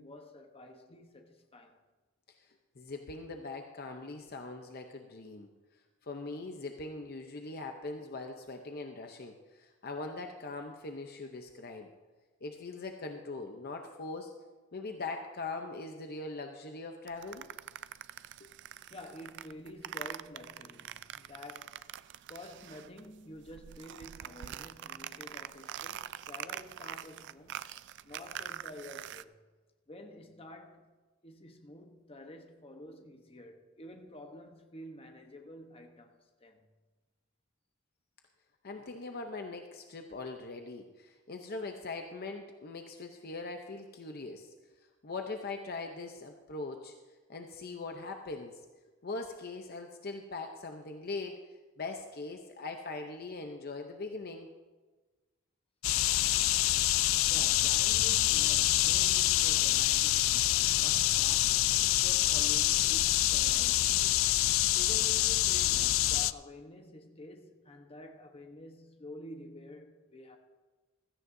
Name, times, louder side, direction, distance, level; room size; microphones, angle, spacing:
voice 1, 0.0-1.8 18.9-21.8 22.3-27.6 28.0-29.4 29.9-30.9 31.2-36.1 36.4-36.7 57.3-64.4 64.7-70.4, left 1 dB, 30° left, 1.0 m, -49 dB
voice 2, 2.8-5.5 6.0-11.9 12.4-14.3 14.7-17.5 18.4-18.5 38.6-44.5 45.0-46.9 47.3-48.6 49.0-51.4 51.8-54.5, left 3 dB, 50° left, 0.7 m, -41 dB
sound 1, 17.1-23.1 23.4-29.2, right 11 dB, 60° right, 0.3 m, -44 dB
sound 2, 55.8-66.3, left 15 dB, 75° left, 0.3 m, -26 dB
16.0 x 14.0 x 2.7 m
head